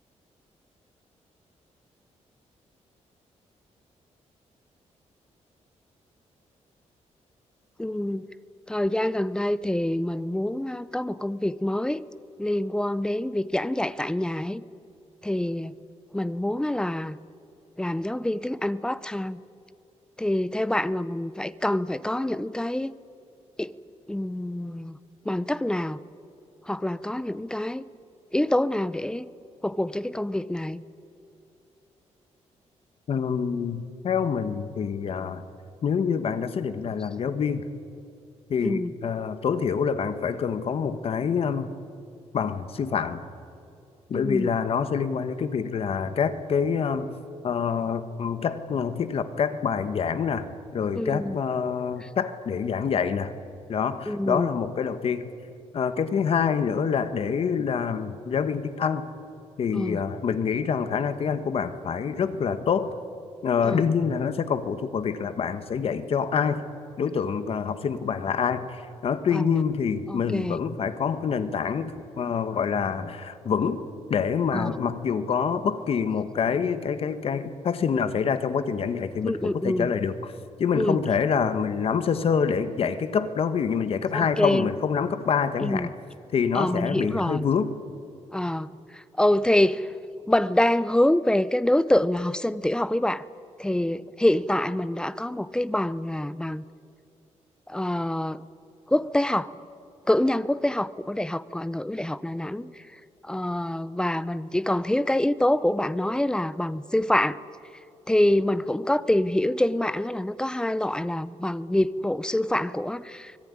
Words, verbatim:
Ừm, Thời gian gần đây thì mình muốn á, có một công việc mới liên quan đến việc giảng dạy tại nhà ấy. Thì mình muốn á là làm giáo viên tiếng Anh part time. Thì theo bạn là mình phải cần phải có những cái i- ừm, bằng cấp nào, hoặc là có những cái yếu tố nào để phục vụ cho cái công việc này? Ừm, Theo mình thì à, nếu như bạn đã xác định là làm giáo viên thì Ừm, à, tối thiểu là bạn phải cần có một cái um, bằng sư phạm, bởi vì ừm, là nó sẽ liên quan đến cái việc là các cái um, ờ, cách ờ, thiết lập các bài giảng nè, rồi các ừm, ờ, cách để giảng dạy nè. Đó, đó là ừm, một cái đầu tiên. Ờ, cái thứ hai nữa là để làm giáo viên tiếng Anh ờ, thì ờ, mình nghĩ rằng khả năng tiếng Anh của bạn phải rất là tốt. Ờ, ờ, đương nhiên là nó sẽ còn phụ thuộc vào việc là bạn sẽ dạy cho ai, đối tượng ờ, học sinh của bạn là ai. Đó, tuy ờ, nhiên thì ok, mình vẫn phải có một cái nền tảng ờ, gọi là vững, để ờ, mà mặc dù có bất kỳ một cái cái cái cái phát sinh nào xảy ra trong quá trình giảng dạy thì mình ừm, cũng ừm, có thể trả ừm, lời được. Chứ mình ừm, không thể là mình nắm sơ sơ để dạy cái cấp đó, ví dụ như mình dạy cấp hai ok, không, mình không nắm cấp ba chẳng ừm, hạn, thì nó ờ, mình sẽ hiểu bị hơi rồi. vướng. Ờ, ừ thì mình đang hướng về cái đối tượng là học sinh tiểu học với bạn. Thì hiện tại mình đã có một cái bằng là bằng ờ, quốc tế học, cử nhân quốc tế học của Đại học Ngoại ngữ Đại học Đà Nẵng. Ờ, và mình chỉ còn thiếu cái yếu tố của bạn nói là bằng sư phạm. Thì mình cũng có tìm hiểu trên mạng á, là nó có hai loại là bằng nghiệp vụ sư phạm của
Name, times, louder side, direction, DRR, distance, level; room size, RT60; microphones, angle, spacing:
voice 1, 7.8-8.3 8.7-12.0 12.4-14.6 15.2-15.7 16.1-17.2 17.8-19.4 20.2-22.9 23.6-23.7 24.1-25.0 25.2-26.0 26.7-27.9 28.3-29.3 29.6-30.8 38.6-38.9 44.1-44.5 51.0-51.3 54.1-54.5 59.7-60.0 63.6-63.9 69.3-69.6 70.1-70.6 74.5-74.8 79.2-79.9 80.7-81.0 84.1-84.7 85.6-85.9 86.5-87.4 88.3-89.9 90.3-93.3 93.6-96.6 97.7-98.4 98.9-99.5 100.1-102.8 103.2-107.4 108.1-113.4, left 1 dB, 5° left, 16 dB, 0.6 m, -26 dB
voice 2, 33.1-35.4 35.8-37.7 38.5-41.7 42.3-43.2 44.1-47.1 47.4-50.5 50.7-53.3 53.7-55.3 55.7-59.0 59.6-62.9 63.4-66.6 67.0-73.8 74.1-80.3 80.6-85.9 86.3-87.7, left 6 dB, 55° left, 11 dB, 1.4 m, -26 dB
24.5 x 20.5 x 9.8 m, 2.6 s
wide cardioid pair, 145°, 12 cm